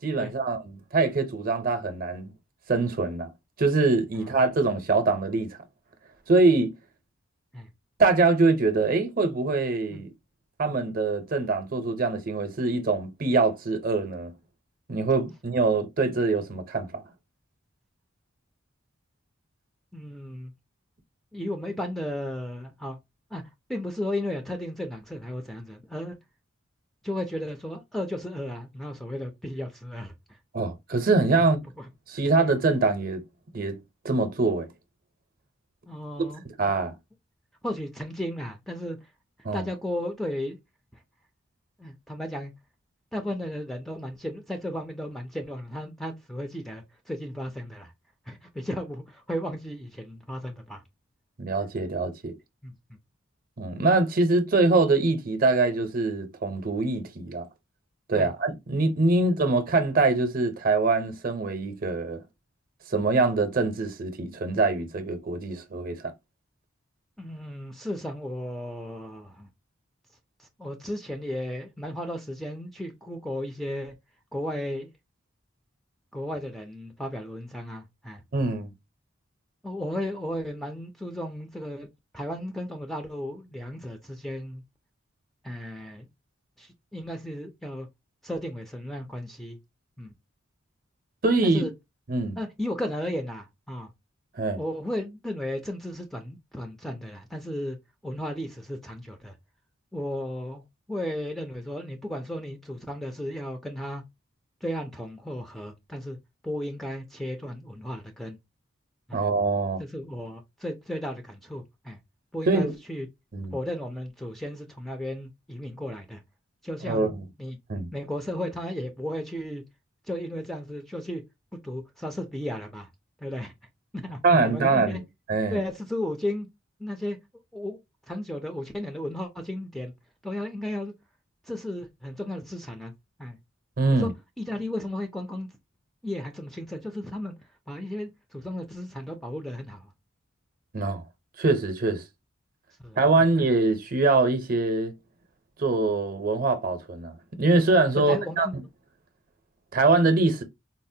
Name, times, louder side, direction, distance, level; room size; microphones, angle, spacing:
voice 1, 0.0-2.3 2.7-3.3 3.6-5.6 6.3-6.7 8.0-10.1 10.6-14.3 14.9-17.0 30.5-31.6 32.1-33.2 33.5-33.8 34.0-34.7 36.6-36.9 39.4-39.7 51.4-52.3 53.6-57.5 58.1-62.2 62.9-66.1 78.3-78.7 91.2-91.6 92.1-92.4 94.4-94.6 109.1-109.8 112.5-112.7 113.3-113.6 116.9-117.2 117.7-117.9 124.2-125.0 125.3-125.6 133.8-134.1 140.7-141.0 141.4-142.0 143.0-144.9 145.6-148.5 149.7-150.4, right 3 dB, 45° right, 0.6 m, -23 dB
voice 2, 19.9-20.5 21.3-23.0 23.3-26.2 27.0-30.1 31.4-31.5 31.8-31.9 35.9-36.4 37.6-39.0 39.5-40.6 41.8-42.5 43.1-47.9 48.3-50.8 52.6-53.0 58.1-58.3 67.2-69.5 70.4-73.9 74.3-74.9 76.1-78.2 79.6-81.9 82.1-84.6 85.4-86.1 86.6-87.9 88.2-89.6 90.0-90.1 91.4-91.7 92.4-93.9 94.6-97.8 98.0-99.4 99.9-100.6 100.9-104.0 104.6-106.2 106.4-108.4 109.1-109.2 109.8-112.0 112.3-113.1 113.5-116.2 116.6-117.1 117.4-117.6 117.9-119.6 120.1-121.2 121.6-122.9 123.2-123.5 123.9-125.0 125.5-126.5 126.8-127.2 127.5-127.8 128.1-129.9 130.2-130.9 131.5-132.9 133.2-133.4 134.0-134.1 134.4-135.5 136.0-137.3 137.7-139.9 142.8-143.3 148.0-148.5, left 1 dB, ahead, 0.3 m, -34 dB
4.0 x 2.1 x 2.6 m
head